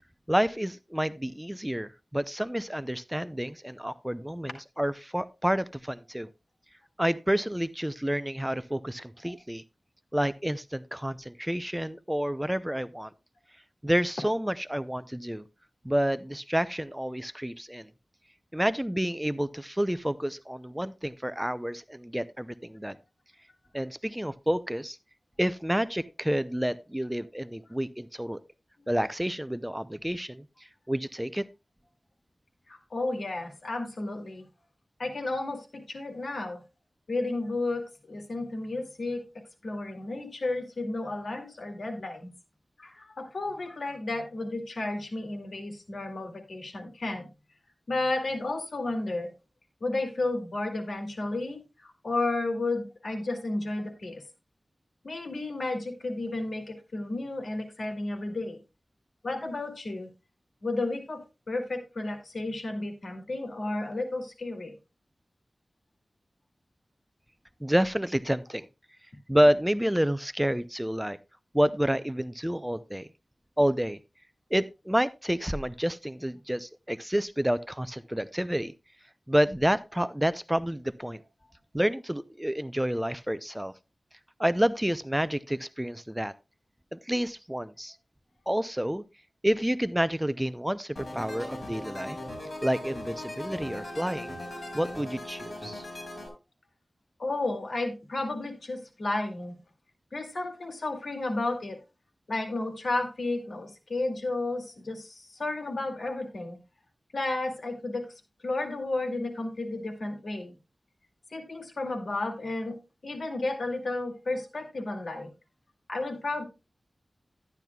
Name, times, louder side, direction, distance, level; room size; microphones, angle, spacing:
voice 1, 0.3-6.3 7.0-9.6 10.1-13.1 13.8-15.4 15.8-17.9 18.5-23.0 23.7-25.0 25.4-28.4 28.9-30.5 30.9-31.4 67.6-68.7 69.3-71.2 71.5-73.1 73.6-74.0 74.5-78.7 79.3-81.2 81.7-83.7 84.4-86.3 86.9-88.0 88.5-89.0 89.4-92.2 92.6-94.4 94.7-95.9, equal, 10° right, 0.5 m, -29 dB
voice 2, 32.7-34.5 35.0-36.6 37.1-39.2 39.6-42.3 42.8-47.3 47.9-49.3 49.8-54.2 55.0-58.6 59.2-60.1 60.6-64.7 97.2-99.5 100.1-101.8 102.3-106.6 107.1-108.1 108.4-110.5 111.3-112.8 113.0-115.3 115.9-116.4, left 2 dB, 85° left, 2.3 m, -32 dB
sound 1, 91.0-96.3, left 1 dB, 50° left, 4.8 m, -39 dB
12.0 x 11.0 x 2.3 m
wide cardioid pair, 75°, 0 cm